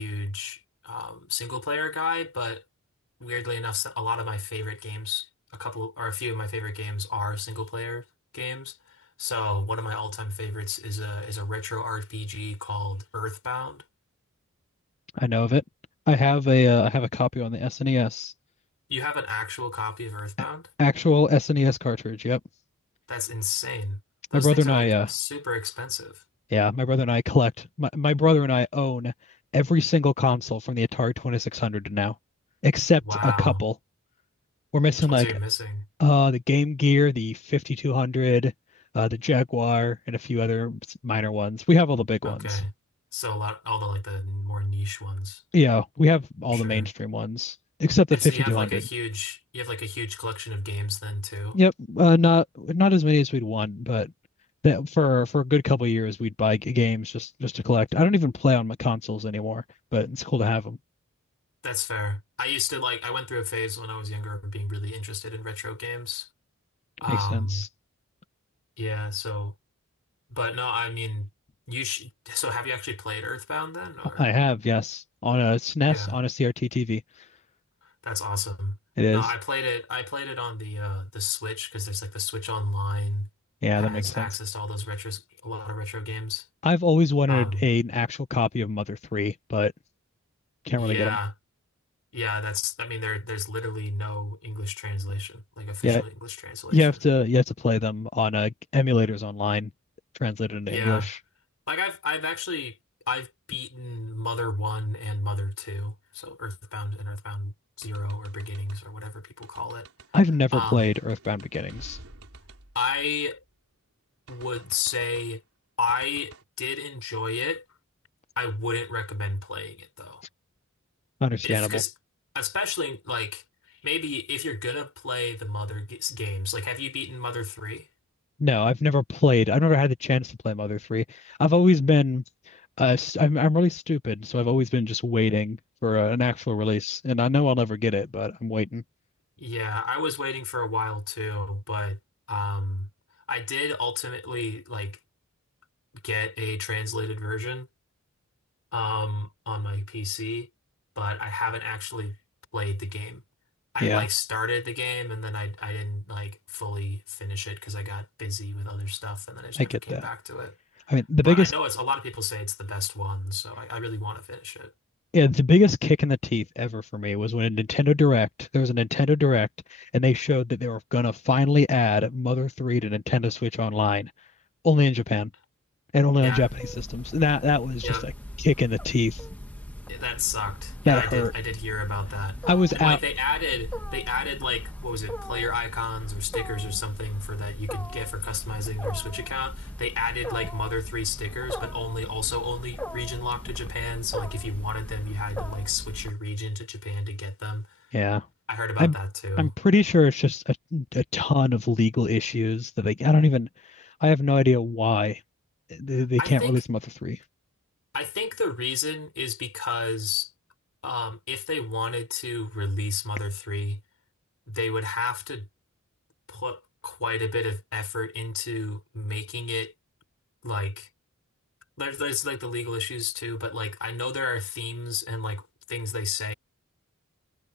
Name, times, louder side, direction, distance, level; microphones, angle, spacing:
voice 1, 0.0-2.6 3.2-8.1 8.3-13.8 18.9-20.7 23.1-24.0 24.3-26.2 33.1-33.6 35.0-35.9 42.2-42.7 43.1-45.4 46.5-46.9 48.1-51.6 61.6-66.3 67.0-67.7 68.8-69.5 70.3-71.3 71.7-74.2 75.9-76.1 78.0-78.8 79.1-83.3 83.8-86.5 87.3-87.7 90.8-91.3 92.1-96.9 100.7-101.1 101.7-102.8 103.1-109.9 110.5-110.9 112.7-113.4 114.3-115.4 115.8-117.6 118.4-120.2 121.4-121.9 122.3-127.9 139.4-142.0 142.3-142.9 143.3-145.0 146.0-147.7 148.7-150.5 151.0-152.2 152.5-153.2 153.7-160.5 161.2-164.7 176.2-176.5 177.8-178.1 179.9-197.9 198.5-199.5 205.9-206.6 207.9-210.3 210.8-213.8 214.5-215.5 216.3-219.7 220.4-220.9 221.8-226.3, left 4 dB, 80° left, 5.1 m, -31 dB
voice 2, 15.1-15.6 16.1-18.3 20.8-22.4 24.3-25.1 26.5-29.1 29.5-32.1 32.6-33.7 34.7-35.3 36.0-38.5 38.9-42.6 45.5-48.8 51.5-54.1 54.6-59.6 59.9-60.8 67.1-67.7 74.2-77.3 79.0-79.3 83.6-84.3 86.6-89.7 90.6-91.2 95.8-96.0 96.7-99.7 100.2-101.2 110.1-112.0 121.2-121.8 128.4-135.6 135.8-138.8 153.8-154.1 159.6-160.1 160.9-161.5 165.1-174.1 174.6-175.3 175.9-178.1 178.4-179.3 180.9-181.3 182.5-183.0 197.9-198.3 198.8-198.9 199.4-205.2 205.7-207.2, left 4 dB, 30° left, 0.4 m, -23 dB
sound 1, 107.8-108.8 109.4-110.3 110.7-113.5 114.3-115.4 115.9-116.4, right 3 dB, 85° right, 4.2 m, -49 dB
Wild animals, 176.3-196.1, equal, 5° left, 0.8 m, -38 dB
head